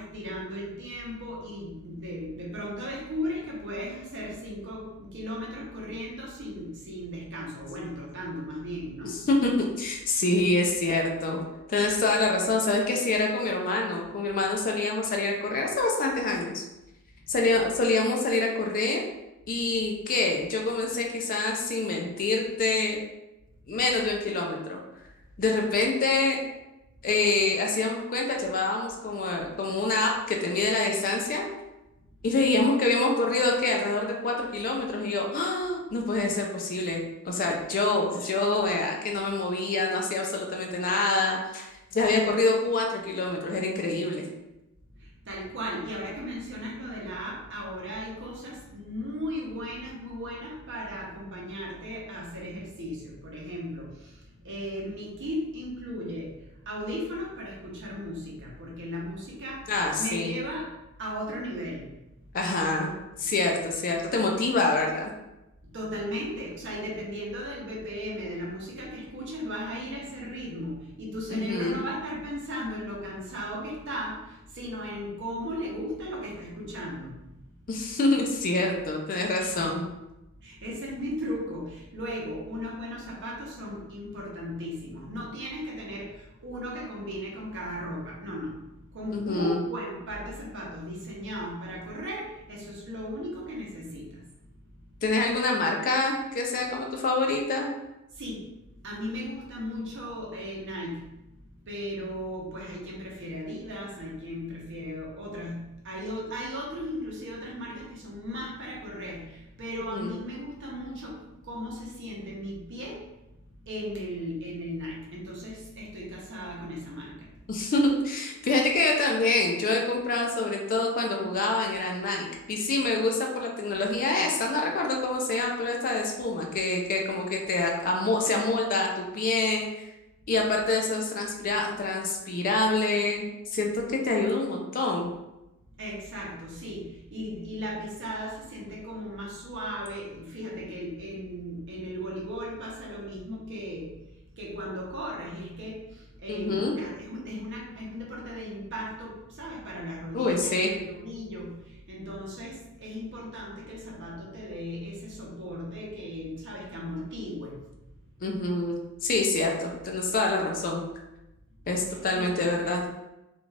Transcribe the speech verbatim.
estirando el tiempo y de, de pronto descubres que puedes hacer cinco kilómetros corriendo sin, sin descanso, bueno, trotando más bien, ¿no? Sí, es cierto. Tienes toda la razón. ¿Sabes que sí era con mi hermano? Con mi hermano solíamos salir a correr hace bastantes años. Salía- solíamos salir a correr y ¿qué? Yo comencé quizás sin mentirte menos de un kilómetro. De repente eh, hacíamos cuenta, llevábamos como, como una app que te mide la distancia y veíamos que habíamos corrido ¿qué? Alrededor de cuatro kilómetros y yo, ¡ah! No puede ser posible. O sea, yo, yo eh, que no me movía, no hacía absolutamente nada, ya había corrido cuatro kilómetros, era increíble. Tal cual, y ahora que mencionas lo de la app, ahora hay cosas muy buenas, muy buenas para acompañarte a hacer ejercicio. Por ejemplo, eh, mi kit incluye audífonos para escuchar música, porque la música Ah, me sí. lleva a otro nivel. Ajá, cierto, cierto. Te motiva, ¿verdad? Totalmente, o sea, y dependiendo del B P M, de la música que escuches, vas a ir a ese ritmo y tu cerebro no va a Ujú. estar pensando en lo cansado que está, sino en cómo le gusta lo que está escuchando. Cierto, tienes razón. Ese es mi truco. Luego, unos buenos zapatos son importantísimos. No tienes que tener uno que combine con cada ropa. No, no. Con un Ujú. buen par de zapatos diseñados para correr, eso es lo único que necesitas. ¿Tienes alguna marca que sea como tu favorita? Sí, a mí me gusta mucho eh, Nike, pero pues hay quien prefiere Adidas, hay quien prefiere otras. Hay, o- hay otros, inclusive otras marcas que son más para correr, pero a mí me gusta mucho cómo se siente mi pie en el, en el Nike. Entonces estoy casada con esa marca. Fíjate que yo también, yo he comprado sobre todo cuando jugaba en era Nike. Y sí, me gusta por la tecnología esta, no recuerdo cómo se llama, pero esta de espuma, que, que como que te amo- se amolda a tu pie. Y aparte de eso es transpira- transpirable. Siento que te ayuda un montón. Exacto, sí. Y, y la pisada se siente como más suave. Fíjate que en, en el voleibol pasa lo mismo que, que cuando corres. Y es que eh, Ujú. es un, es una- es un deporte de impacto, ¿sabes? Para las Uy, rodillas, para el sí. tobillo. Entonces es importante que el zapato te dé ese soporte que, ¿sabes? Que amortigüe. Ujú. Sí, cierto, tienes toda la razón. Es totalmente verdad.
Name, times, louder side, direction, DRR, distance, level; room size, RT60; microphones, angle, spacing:
voice 1, 0.0-9.2 44.9-59.7 59.9-60.7 61.0-62.0 65.6-77.3 79.4-79.8 80.4-94.3 94.6-94.7 98.1-98.5 98.8-101.1 101.6-113.0 113.7-117.3 135.7-157.6 162.1-162.3, equal, 55° right, -3 dB, 0.8 m, -36 dB
voice 2, 9.1-11.4 11.7-16.6 17.3-19.0 19.5-23.0 23.7-24.8 25.4-26.4 27.0-31.5 32.2-41.7 41.9-44.3 59.7-60.3 62.3-62.9 63.2-65.1 71.3-71.8 77.7-79.9 89.1-89.6 95.0-97.7 109.9-110.1 117.5-129.9 130.3-133.2 133.5-135.1 146.3-146.7 150.1-150.7 158.2-158.7 159.0-160.8 161.7-162.8, left 3 dB, 40° left, 1 dB, 0.4 m, -26 dB
2.5 x 2.3 x 3.2 m, 0.94 s
head